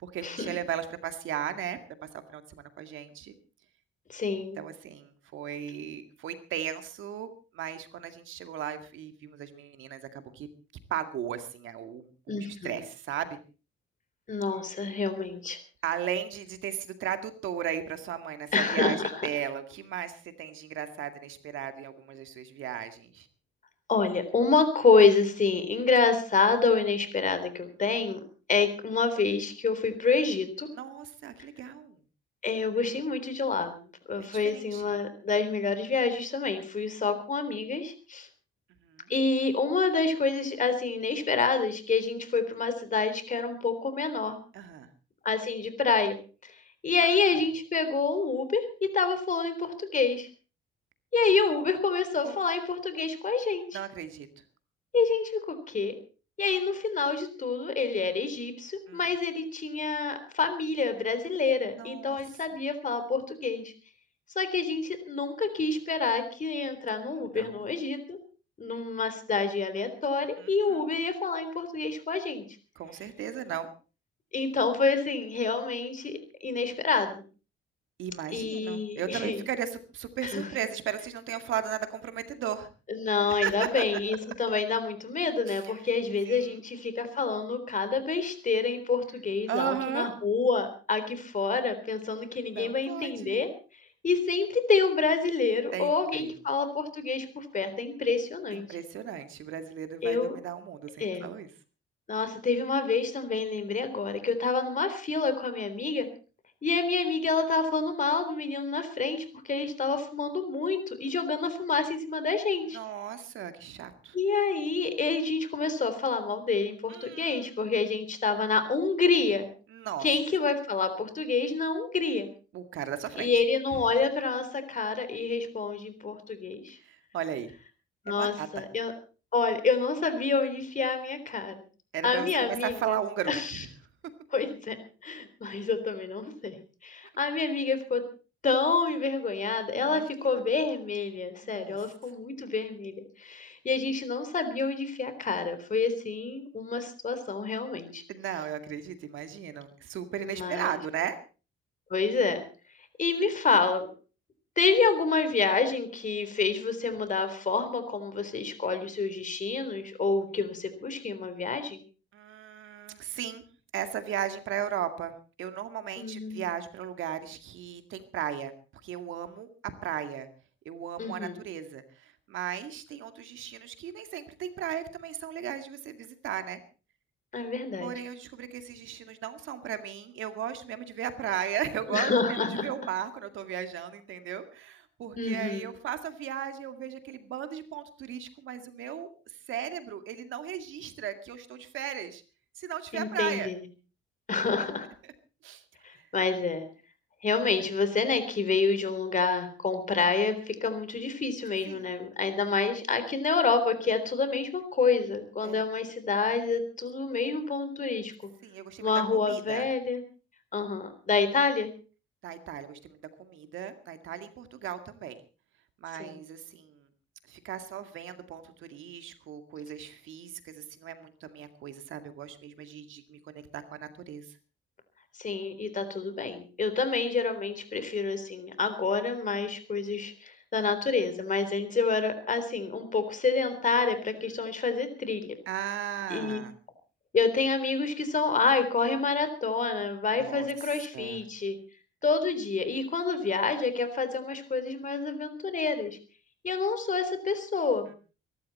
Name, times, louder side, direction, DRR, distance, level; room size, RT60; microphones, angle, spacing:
voice 1, 0.0-3.4 4.6-10.5 10.9-13.4 15.8-23.3 30.7-32.0 34.2-34.8 38.8-39.1 44.5-44.9 47.0-47.2 52.2-52.4 53.7-54.3 58.9-59.0 61.8-62.2 67.0-67.6 70.4-70.8 72.8-73.7 78.0-82.7 83.3-83.8 85.5-85.7 86.3-86.6 89.5-90.1 92.5-93.4 95.7-96.3 98.5-101.5 112.7-114.2 116.9-117.7 119.7-120.1 122.5-123.4 123.7-123.8 126.8-127.5 128.1-128.5 131.9-133.7 139.7-140.4 141.4-141.8 148.1-151.2 162.1-163.4 163.7-168.5 168.8-169.5 169.8-170.3 170.7-176.6 177.8-189.1 189.5-192.2 192.6-193.5 195.4-195.6 201.7-201.9 205.4-205.6 208.4-208.9 209.3-209.6 212.2-215.2 215.8-216.8 217.3-224.3 235.5-236.5 240.2-240.5 240.9-241.2, right 10 dB, 80° right, 9 dB, 2.0 m, -36 dB
voice 2, 4.1-4.6 12.3-12.8 14.3-15.6 18.5-19.3 23.9-28.2 28.5-30.7 32.4-33.8 34.1-38.3 39.1-44.4 45.2-46.2 46.4-46.6 46.8-50.3 51.1-53.8 54.9-55.9 56.4-63.7 64.4-68.2 68.6-72.4 74.3-76.1 76.4-77.2 78.3-79.4 80.2-80.5 82.9-93.5 94.0-98.7 100.0-100.4 101.0-101.3 102.1-106.1 106.6-112.8 114.1-119.5 120.0-122.3 123.2-126.8 128.1-128.9 129.3-131.6 132.0-133.0 133.3-133.6 134.3-134.8 135.0-136.6 136.8-138.0 138.4-148.0 150.2-150.7 151.9-152.4 153.0-153.9 154.6-161.8 166.0-166.4 171.0-171.4 177.3-177.9 181.9-182.7 185.2-185.7 192.9-193.6 194.3-194.9 195.8-196.7 197.2-208.3 208.8-210.0 210.5-211.7 216.0-216.2 225.2-235.3 236.1-236.4 237.1-241.6 242.0-246.0 246.4-247.9, left 4 dB, 40° left, 10 dB, 3.8 m, -28 dB
23.5 x 12.5 x 4.2 m, 0.36 s
cardioid pair, 90°, 20 cm